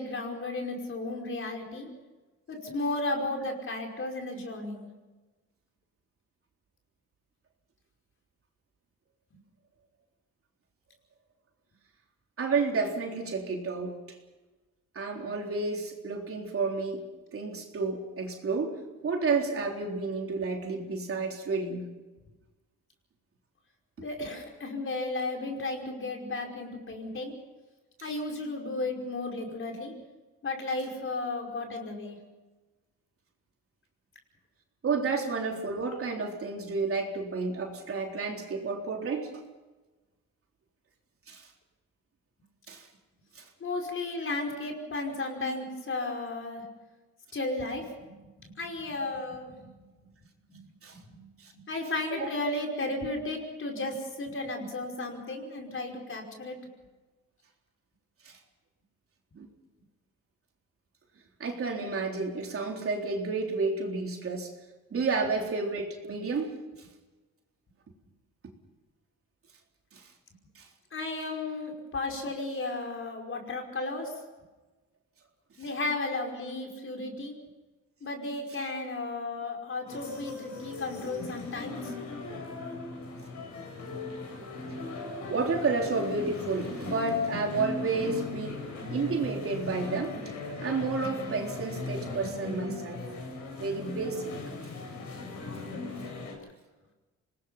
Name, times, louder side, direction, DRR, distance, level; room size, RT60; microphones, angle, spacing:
voice 1, 0.0-1.9 2.5-4.9 24.0-27.3 28.0-29.9 30.4-32.2 43.6-46.6 47.3-49.7 50.5-50.6 50.9-51.3 51.5-56.6 70.9-74.2 75.6-77.4 78.0-81.9, left 2 dB, 45° left, 1 dB, 5.3 m, -34 dB
voice 2, 12.4-14.2 14.9-17.0 17.3-21.9 34.8-39.3 41.3-41.5 42.7-42.9 43.3-43.5 50.8-51.0 51.4-51.5 52.2-52.3 58.2-58.4 59.4-59.5 61.4-64.5 64.9-66.5 69.9-70.1 70.6-70.7 85.3-88.6 88.9-90.3 90.6-93.0 93.6-94.3, right 4 dB, 45° right, 1 dB, 3.8 m, -31 dB
sound 1, 79.9-96.3, left 3 dB, 75° left, 7.8 m, -38 dB
26.5 x 20.0 x 5.8 m, 1.2 s
cardioid pair, 90°, 30 cm